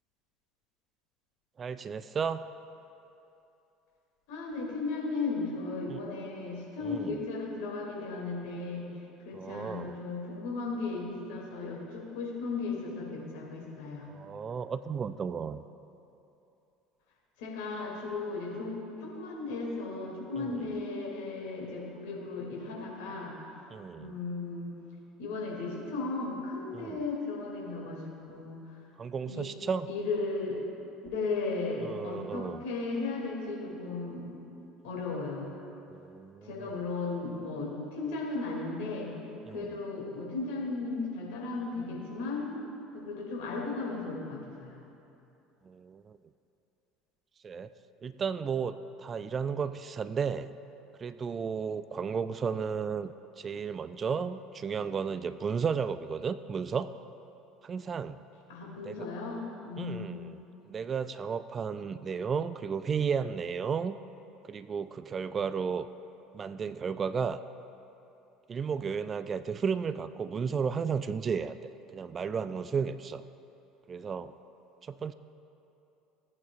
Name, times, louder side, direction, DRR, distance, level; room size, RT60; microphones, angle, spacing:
voice 1, 1.6-2.4 5.9-6.0 6.9-7.2 9.3-10.0 14.0-15.6 20.4-20.7 23.7-24.1 26.7-27.0 29.0-29.9 31.8-32.6 35.9-36.8 39.5-39.7 45.6-46.2 47.4-47.7 48.0-50.5 51.0-56.9 57.6-58.2 58.8-59.1 59.8-60.4 60.7-64.0 64.5-65.9 66.3-67.4 68.5-73.2 73.9-74.3 74.8-75.1, right 6 dB, 35° right, 13 dB, 0.3 m, -33 dB
voice 2, 4.3-8.9 9.3-14.1 17.4-23.3 24.0-24.7 25.2-28.6 29.3-29.5 29.9-30.6 31.1-34.3 34.8-35.5 36.4-39.1 39.5-42.5 42.9-44.8 58.5-60.2, left 3 dB, 65° left, -3 dB, 2.5 m, -35 dB
17.0 x 8.7 x 2.5 m, 2.8 s
figure-of-eight pair, 65°, 0 cm